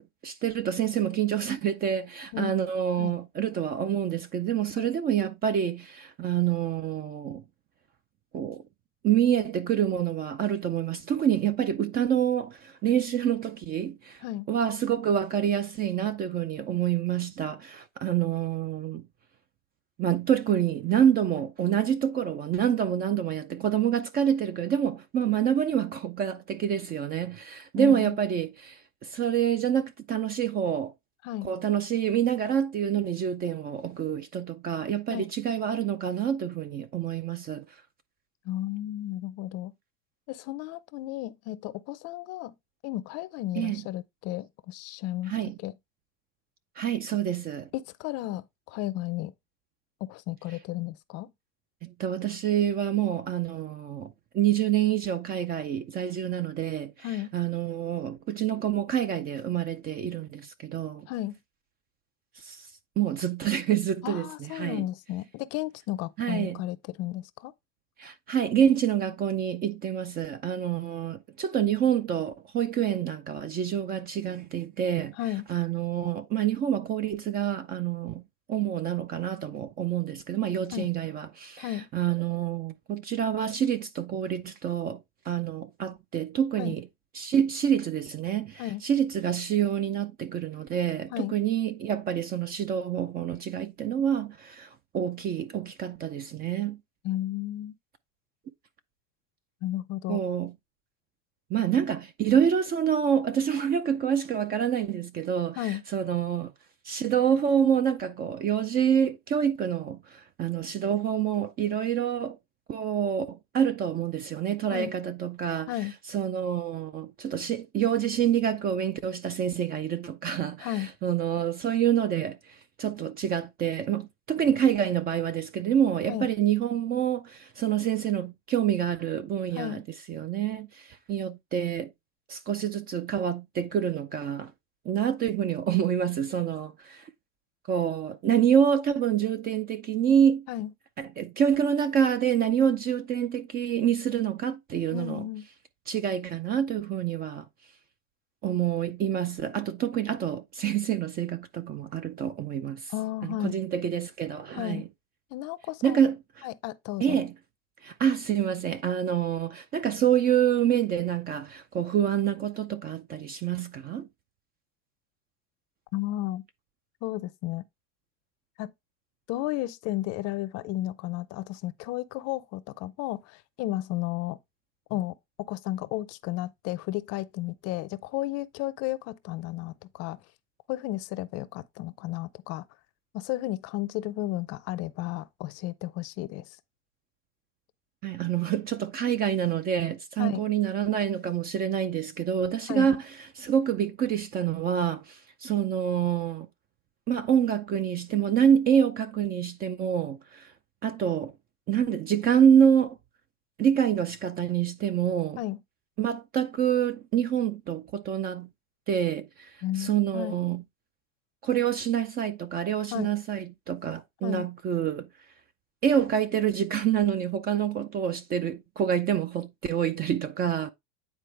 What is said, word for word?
してると先生も緊張されてあのるとは思うんですけど、でもそれでもやっぱりあのこう見えてくるものはあると思います。特にやっぱり歌の練習の時はすごく分かりやすいなというふうに思いました。あのまあ、特に何度も同じところを何度も何度もやって子供が疲れてるから、でも、まあ、学ぶには効果的ですよね。でもやっぱりそれじゃなくて楽しい方、はい、こう楽しみながらっていうのに重点を置く人とか、やっぱり違いはあるのかなというふうに思います。あー、なるほど。で、その後に、えっと、お子さんが今海外にいらっしゃるっておっしゃいましたっけ？はい、そうです。いつから海外にお子さん行かれてるんですか？えっと、私はもうあのにじゅうねん以上海外在住なので、はい、あのうちの子も海外で生まれているんですけど、はい、もうずっとでずっとですね。そうなんですね。で、現地の学校に行かれてるんですか？はい、現地の学校に行ってます。あのちょっと日本と保育園なんかは事情が違っていて、はい、あのまあ、日本は公立があの主なのかなとも思うんですけど、まあ、幼稚園以外は、はいはい、あのこちらは私立と公立とあのあって、特にし私立ですね、はい、私立が主要になってくるので、はい、特にやっぱりその指導方法の違いっていうのは大きい大きかったですね。うーん、なるほど。こうまあなんかいろいろその私もよく詳しくわからないんですけど、はい、その指導法もなんかこう幼児教育の、あの指導法もいろいろこうあると思うんですよね。捉はえい、方とか、はい、そのちょっとし幼児心理学を勉強した先生がいるとか、はい、そのそういうのでちょっと違って、ま特に海外の場合はですけど、でもやっはぱい、り日本もその先生の興味がある分はい、野ですよね。によって少しずつ変わってくるのかなというふうに思います。そのこう何を多分重点的にはい、え教育の中で何を重点的にするのかっていううののん、違いかなというふうには思います。あと特にあと先生の性格とかもあると思いまあす。あの個はい、人的ですけど、ははい。い。で直子さなんか、ん、はい、あ、どうえぞ。え、あ、すいません。あの、なんかそういう面でなんかこう不安なこととかあったりしますか？ああ、そうですね。あ、どういう視点で選べばいいのかなと、あとその教育方法とかも、今その、お、お子さんが大きくなって振り返ってみて、じゃあこういう教育が良かったんだなとか、こういうふうにすればよかったのかなとか、まあ、そういうふうに感じる部分があれば教えてほしいです。はい、あのちょっと海外なのでは参い、考にならないのかもしれないんですけど、私はい、がすごくびっくりしたのは、その、まあ、音楽にしても何絵を描くにしても、あとなんで時間の理解の仕方にしてはもい、全く日本と異なって、うそん、はい、のこれをしなさいとかあれをしはい、なさいとかはない、く、絵を描いてる時間なのに他のことをしてる子がいても放っておいたりとか、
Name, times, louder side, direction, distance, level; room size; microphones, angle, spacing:
voice 1, 0.0-7.4 8.3-8.6 9.0-19.0 20.0-30.9 31.4-37.6 43.6-43.8 45.3-45.5 46.8-47.7 51.8-57.1 57.3-61.1 62.4-62.7 63.0-64.8 66.2-66.6 68.0-75.1 75.5-78.2 78.5-86.9 87.1-96.8 100.1-100.5 101.5-106.5 106.8-112.4 112.7-115.7 116.1-129.8 130.1-131.9 132.3-134.5 134.9-137.1 137.7-140.4 141.0-145.3 145.9-147.5 148.4-152.9 153.3-154.9 155.8-156.5 157.0-157.3 157.8-164.1 188.0-193.0 193.3-196.5 197.1-200.5 200.8-201.3 201.7-203.0 203.6-205.4 206.0-208.5 208.9-209.5 209.8-210.6 211.4-215.1 215.8-220.7, right 9 dB, 25° right, 0.4 m, -27 dB
voice 2, 27.8-28.2 31.2-31.5 35.1-35.2 38.4-39.7 40.3-42.5 42.8-45.7 47.7-49.3 50.0-51.3 57.0-57.3 61.1-61.4 64.0-67.5 75.1-75.5 80.7-80.9 81.6-81.9 86.6-86.8 88.6-88.8 91.1-91.3 97.0-97.7 99.6-100.2 105.6-105.8 114.7-114.9 115.7-115.9 120.6-120.9 126.1-126.3 129.6-129.8 140.5-140.7 144.9-145.4 152.9-153.6 154.5-154.8 155.3-156.0 156.4-157.3 165.9-166.4 167.0-167.6 168.6-168.7 169.3-174.4 174.9-180.2 180.7-182.6 183.1-186.6 190.2-190.5 192.7-192.9 205.4-205.6 209.6-210.4 212.9-213.1 214.2-214.4, left 15 dB, 40° left, 0.6 m, -33 dB
9.4 x 4.2 x 3.3 m
supercardioid pair, 140°, 38 cm